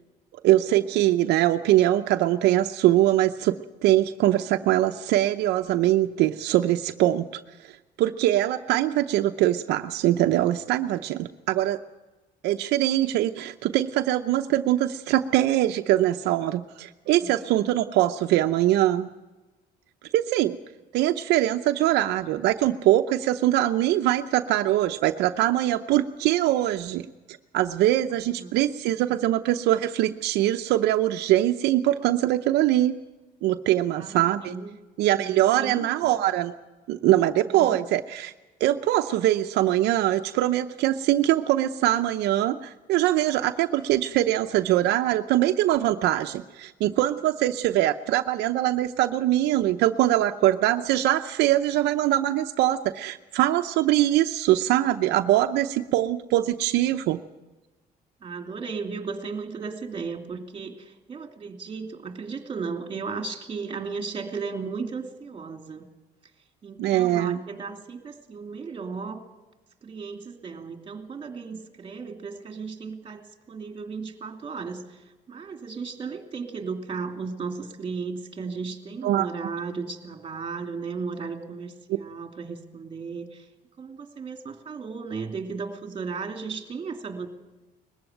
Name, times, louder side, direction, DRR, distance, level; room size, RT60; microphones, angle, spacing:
voice 1, 0.4-7.7 8.0-11.8 12.4-19.1 20.1-20.6 20.9-27.1 27.5-33.0 33.4-34.5 35.0-36.5 36.9-38.3 38.6-57.2 66.8-67.4 79.0-79.3, right 14 dB, 80° right, 6 dB, 0.7 m, -22 dB
voice 2, 33.8-34.8 35.2-36.2 37.5-37.8 58.2-65.9 66.6-69.2 69.8-83.5 83.8-87.3, right 5 dB, 30° right, 4 dB, 2.7 m, -35 dB
20.5 x 15.0 x 9.1 m, 1.1 s
cardioid pair, 110°, 17 cm